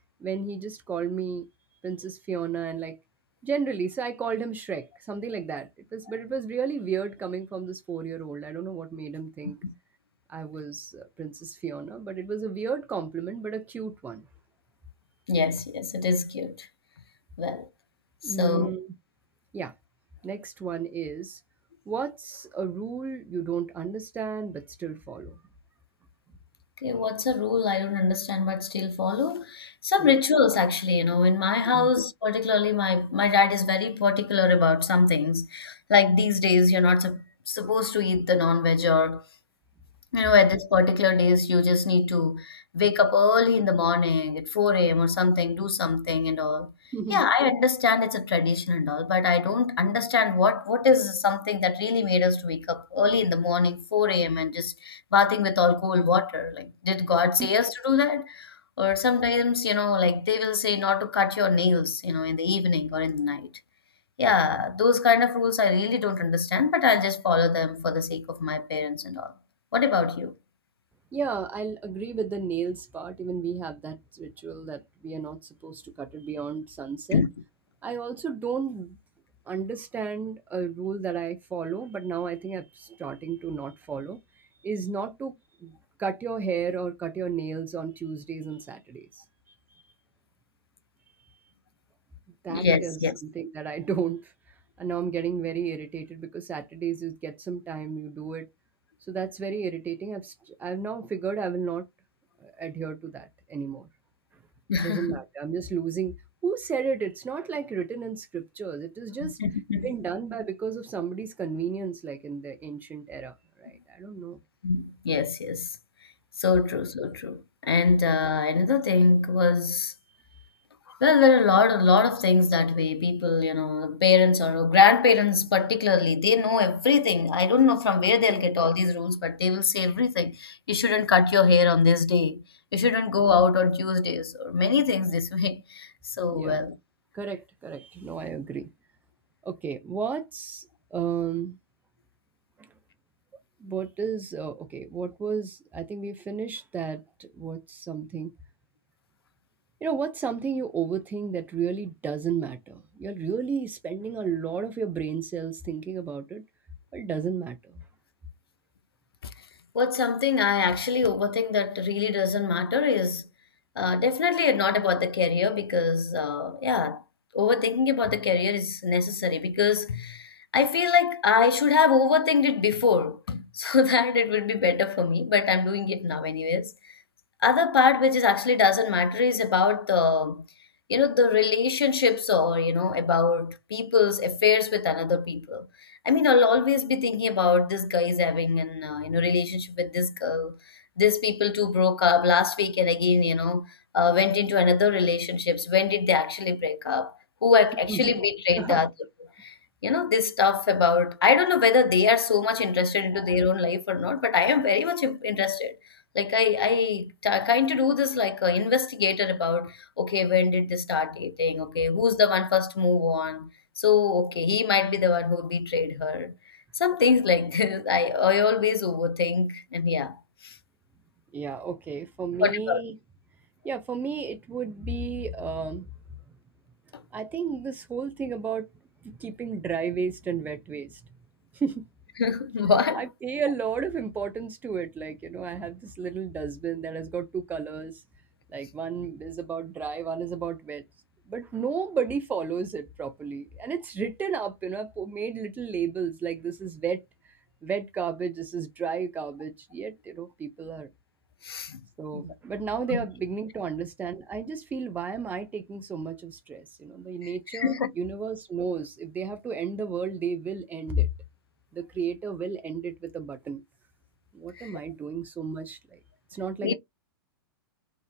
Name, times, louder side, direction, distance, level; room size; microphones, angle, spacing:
voice 1, 0.2-1.4 1.8-3.0 3.4-9.6 10.3-14.3 18.2-18.9 19.5-19.7 20.2-21.4 21.9-25.4 30.0-30.1 31.7-31.9 46.9-47.3 57.4-57.5 71.1-77.2 77.8-79.0 79.5-84.2 84.6-85.7 86.0-89.2 92.4-94.3 94.8-98.5 99.1-101.8 102.4-103.9 104.8-106.1 106.4-109.4 109.8-114.4 120.3-120.4 128.3-128.4 136.3-136.6 137.1-138.7 139.4-140.6 140.9-141.6 143.6-148.3 149.8-156.4 156.9-157.8 197.9-198.1 198.5-198.8 221.3-222.9 223.6-225.9 227.1-228.7 229.0-231.0 231.5-231.8 232.9-238.0 238.5-240.8 241.3-247.0 247.6-250.9 252.0-261.1 261.7-263.6 264.3-266.0 266.3-266.7, right 6 dB, 15° right, 0.4 m, -32 dB
voice 2, 15.3-16.7 17.4-17.7 18.4-18.7 26.8-37.2 37.5-39.2 40.1-46.7 47.1-58.5 58.8-63.5 64.2-69.3 69.7-70.3 77.1-77.3 92.5-93.1 104.7-105.2 109.2-109.9 114.6-115.7 116.4-119.9 121.0-132.4 132.7-135.9 136.2-136.8 159.7-163.3 163.8-167.0 167.3-176.7 177.4-180.4 180.9-185.7 186.0-190.6 191.0-193.7 193.9-197.1 197.4-198.9 199.4-199.5 199.8-205.8 206.1-213.5 213.8-216.3 216.8-220.2 220.4-220.5 222.4-222.8 232.2-233.0 251.4-251.8 252.1-252.3 252.9-253.1 257.5-257.9 264.6-264.7 266.6-266.7, left 5 dB, 75° left, 0.4 m, -23 dB
2.8 x 2.0 x 2.2 m
figure-of-eight pair, 105°, 13 cm